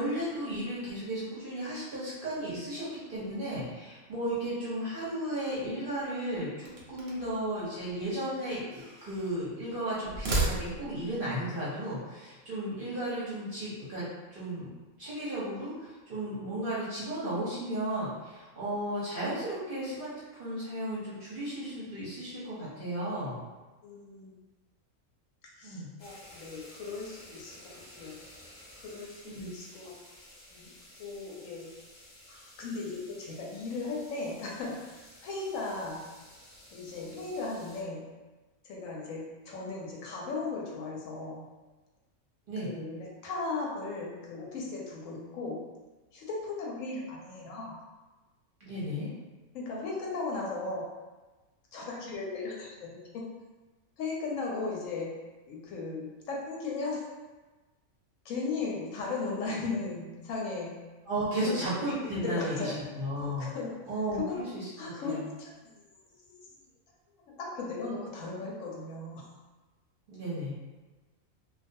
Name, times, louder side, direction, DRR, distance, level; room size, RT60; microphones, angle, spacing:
voice 1, 0.0-14.0 14.3-14.7 15.0-23.4 25.6-25.9 29.3-29.5 42.5-42.7 48.7-49.1 61.1-63.5 63.9-64.7 65.0-65.2 70.1-70.8, right 1 dB, 50° right, -9 dB, 0.7 m, -34 dB
sound 1, 6.6-7.4 8.3-9.4 10.0-11.1, right 2 dB, 90° right, 1.1 m, -34 dB
voice 2, 23.8-24.3 25.6-28.2 28.8-30.0 30.5-30.7 31.0-31.7 32.3-36.0 36.7-38.1 38.6-41.4 42.6-45.6 46.1-47.8 49.5-50.9 51.7-53.0 54.0-55.1 55.5-57.0 58.2-60.7 61.4-61.6 62.2-63.7 64.2-64.4 64.8-65.9 66.2-66.4 67.4-69.2, left 3 dB, 75° left, -3 dB, 0.9 m, -37 dB
sound 2, 26.0-37.8, left 1 dB, 40° left, 0.8 m, -53 dB
2.3 x 2.3 x 2.6 m, 1.2 s
omnidirectional pair, 1.5 m